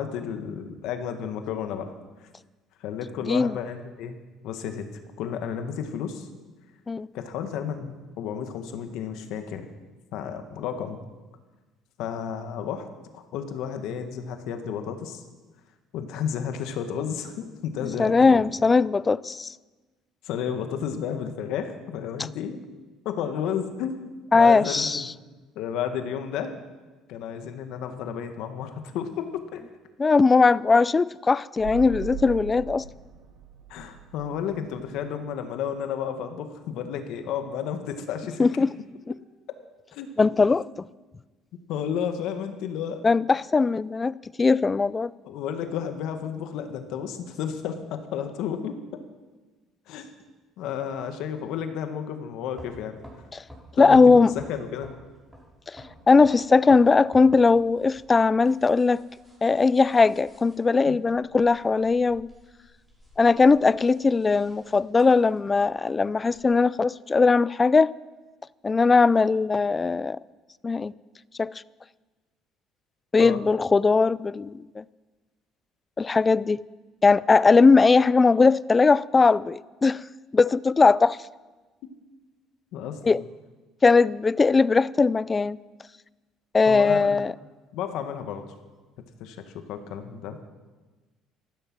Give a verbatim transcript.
عملت ال- اجمد من المكرونه بقى. خليت كل واحد اديني. بقى ايه. بص يا ستي، كل انا لميت الفلوس مم. كانت حوالي تقريبا أربعمية خمسمية جنيه مش فاكر، فرقم. فرحت قلت لواحد ايه، انزل هات لي يا ابني بطاطس، وانت انزل هات لي شويه رز، وانت انزل هات لي سلام، خضار. صينية بطاطس. صينيه بطاطس بقى بالفراخ، فاهم انت، والرز. عاش. فنزلت. بعد اليوم ده كانوا عايزين ان انا افضل ابيت معاهم على طول. لا، هما هيبقوا عايشين في قحط يا عيني، بالذات الولاد أصلا. ما بقول لك، انت متخيل هم لما لقوا ان انا بقف اطبخ، بقول لك ايه، اه انا ما تدفعش سكن. ده انت لقطة. والله فاهم انت اللي ده هو. انت أحسن من بنات كتير في الموضوع ده. بقول لك واحد بيعرف يطبخ، لا ده انت بص انت تفضل على طول. عشان بقول لك ده موقف من المواقف يعني. طب لا، وانت في هو السكن وكده؟ أنا في السكن بقى كنت لو وقفت عملت أقولك أي حاجة كنت بلاقي البنات كلها حواليا. انا كانت اكلتي المفضله لما لما احس ان انا خلاص مش قادره اعمل حاجه، ان انا اعمل آه، اسمها ايه، شكشك، بيض اه. بالخضار بال- بالحاجات دي. يعني أ- الم اي حاجه موجوده في التلاجة واحطها على البيض. بس بتطلع تحفه. ده هي اصلا. كانت بتقلب ريحه المكان. هو انا آه، بعرف اعملها برضه، حته الشكشوكه والكلام ده.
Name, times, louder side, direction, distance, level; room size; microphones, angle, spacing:
voice 1, 0.0-1.9 2.8-4.2 4.4-4.9 5.2-6.3 7.1-9.7 10.1-11.0 12.0-12.9 13.1-15.2 15.9-18.4 20.2-22.6 23.1-24.0 24.3-25.1 25.6-26.6 27.1-29.7 33.7-38.5 39.9-40.1 41.7-43.0 45.2-49.0 49.9-50.1 50.6-53.0 53.8-54.9 60.9-61.0 73.2-73.4 82.7-83.1 86.6-87.3 87.7-88.5 89.2-90.4, left 8 dB, 75° left, 1.7 m, -32 dB
voice 2, 18.0-19.5 24.3-25.1 30.0-32.9 38.4-38.7 40.2-40.6 43.0-45.1 53.3-53.4 53.8-54.3 55.7-59.0 59.4-62.3 63.2-67.9 68.6-70.2 70.6-70.9 71.4-71.5 73.1-74.8 76.0-76.6 77.0-80.0 80.3-81.2 83.1-83.2 83.8-85.6 86.5-87.3, left 4 dB, 25° left, 0.4 m, -19 dB
sound 1, 31.6-35.3 35.6-35.7, right 8 dB, 80° right, 1.7 m, -40 dB
sound 2, 52.4-66.4, equal, 5° right, 5.4 m, -51 dB
14.5 x 12.5 x 6.2 m
cardioid pair, 100°, 0 cm